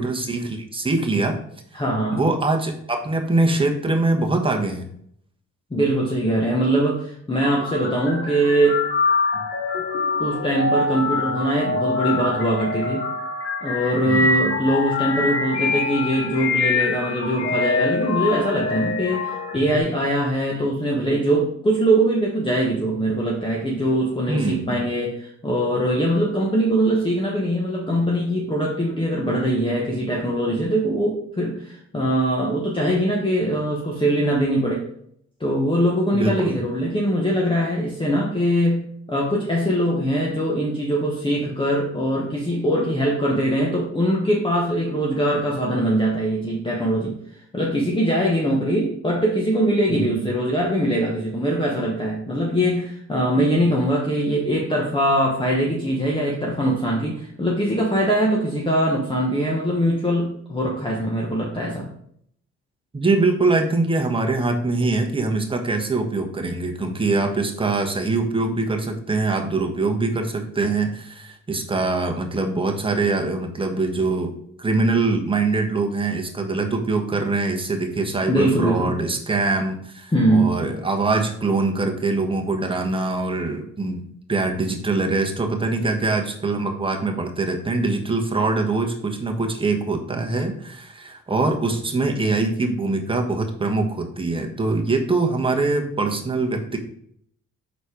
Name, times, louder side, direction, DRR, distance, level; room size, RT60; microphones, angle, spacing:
voice 1, 0.0-1.4 2.1-4.9 9.3-9.4 14.0-14.6 24.3-24.9 36.1-36.6 49.9-50.3 62.9-74.3 74.6-84.0 84.3-96.8, right 3 dB, 15° right, 3 dB, 1.2 m, -23 dB
voice 2, 1.7-2.2 5.7-8.8 10.2-13.0 13.6-34.9 35.4-47.2 47.5-61.9 78.3-79.0 80.1-80.6, right 1 dB, 15° left, -3 dB, 1.3 m, -22 dB
sound 1, 7.4-19.8, left 3 dB, 45° left, 1.3 m, -25 dB
5.3 x 4.1 x 4.8 m, 0.67 s
cardioid pair, 80°, 30 cm